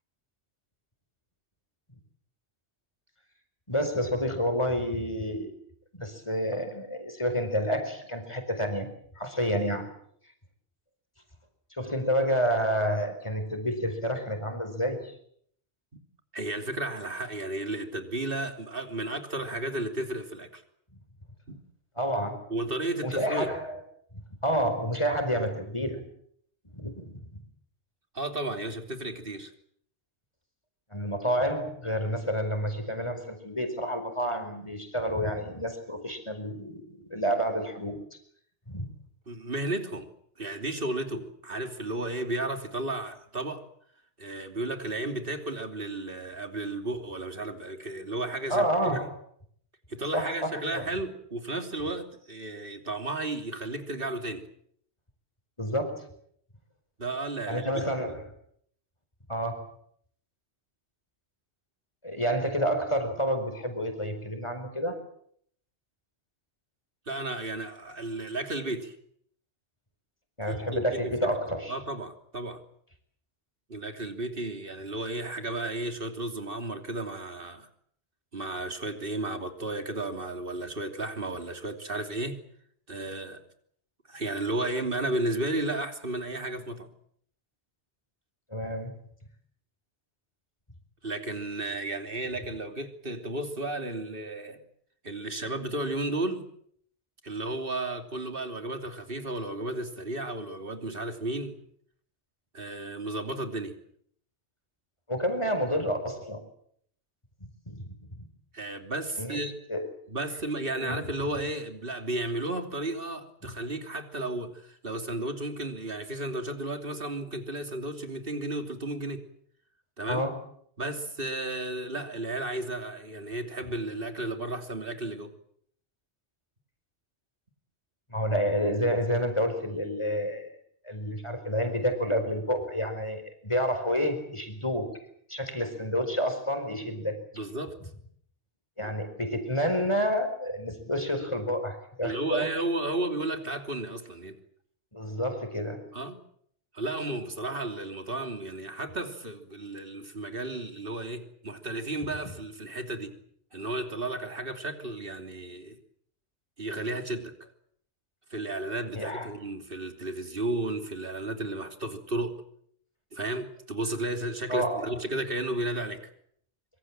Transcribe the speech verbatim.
بس يا صديقي والله، بس آه، سيبك انت، الاكل كان في حتة تانية حرفيا يعني. شفت انت بقى كانت تتبيلة الفراخ كانت عاملة ازاي؟ هي الفكرة على حق، يعني التتبيلة من أكتر الحاجات اللي تفرق في الأكل طبعا. وطريقة ومش اي التسوية. حد، اه ومش اي حد يعمل تتبيلة. اه طبعا يا باشا بتفرق كتير. يعني المطاعم غير مثلا لما تيجي تعملها مثلا في البيت، صراحة المطاعم بيشتغلوا يعني ناس بروفيشنال لأبعد الحدود. مهنتهم يعني، دي شغلته، عارف اللي هو ايه، بيعرف يطلع طبق. آه، بيقول لك العين بتاكل قبل ال- قبل البق، ولا مش عارف اللي هو حاجة اه شبه كده. اه، يطلع صح حاجة صح شكلها كده. حلو وفي نفس الوقت آه، طعمها يخليك ترجع له تاني. بالظبط. ده اللي يعني انت اللي بي... مثلا، اه يعني انت كده اكتر طبق بتحبه ايه؟ طيب كلمنا عنه كده. لا انا يعني ال- الاكل البيتي. يعني الاكل بتحب تاكل البيتي البيت بصراحة، اكتر؟ اه طبعا طبعا. الاكل البيتي يعني اللي هو ايه، حاجه بقى ايه، شويه رز معمر كده مع مع شويه ايه، مع بطايه كده، مع ولا شويه لحمه ولا شويه مش عارف ايه. آه يعني اللي هو ايه، انا بالنسبه لي لا احسن من اي حاجه في مطعم. تمام. لكن آه، يعني ايه، لكن لو جيت تبص بقى لل الشباب بتوع اليومين دول، اللي هو كله بقى الوجبات الخفيفه والوجبات السريعه والوجبات مش عارف مين، آه مظبطه الدنيا. وكمان هي مضره اصلا. آه بس كميه. بس ما- يعني عارف اللي هو ايه، لا بيعملوها بطريقه تخليك حتى لو لو السندوتش ممكن، يعني في سندوتشات دلوقتي مثلا ممكن تلاقي سندوتش ب ميتين جنيه و300 جنيه. تمام. اه بس آه، لا العيال عايزه يعني ايه، تحب ال- الاكل اللي بره احسن من الاكل اللي جوه. ما هو لا- زي زي ما انت قلت، ال- ال- اللي مش عارف العين بتاكل قبل البق، يعني بيعرفوا ايه يشدوك. شكل السندوتش اصلا يشدك. بالظبط. يعني بتتمنى ان السندوتش يدخل بقك اللي هو ايه، هو هو بيقول لك تعال كلني اصلا يعني. بالظبط كده. اه. لا هم بصراحه المطاعم يعني حتى في ال- في مجال اللي هو ايه، محترفين بقى في في الحته دي، ان هو يطلع لك الحاجه بشكل يعني يخليها تشدك في الاعلانات هي بتاعتهم في التلفزيون، في الاعلانات اللي محطوطه في الطرق. فاهم، تبص تلاقي شكل اه السندوتش كده كانه بينادي عليك.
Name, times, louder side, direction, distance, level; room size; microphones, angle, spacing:
voice 1, 3.7-5.5 5.9-8.9 9.1-9.9 11.8-15.1 22.0-22.5 23.0-23.8 24.4-26.1 26.7-27.4 30.9-38.0 38.7-38.9 48.5-49.2 50.1-50.9 55.6-56.1 57.5-58.3 59.3-59.7 62.0-65.0 70.4-71.8 88.5-88.9 105.1-106.4 107.7-108.3 109.2-109.9 110.7-111.0 120.1-120.4 128.1-130.5 130.8-134.9 135.3-137.2 138.8-142.5 144.9-145.9 158.9-159.3 164.5-165.0, equal, 25° left, 4.7 m, -29 dB
voice 2, 16.3-20.6 21.5-21.6 22.5-23.5 28.1-29.5 39.3-40.1 40.4-43.6 44.2-49.1 49.9-54.5 57.0-58.1 67.1-69.0 70.4-71.1 71.7-72.6 73.7-77.7 78.3-82.4 82.9-83.4 84.1-86.9 91.0-94.6 95.0-96.5 97.2-101.6 102.5-103.8 108.5-109.5 110.1-119.2 120.0-120.3 120.8-125.3 137.3-137.8 138.8-138.9 142.0-144.4 145.9-146.2 146.7-153.2 153.5-155.8 156.6-157.5 158.3-162.4 163.1-166.1, right 2 dB, 55° right, 3.2 m, -33 dB
25.5 x 24.5 x 7.5 m
omnidirectional pair, 1.1 m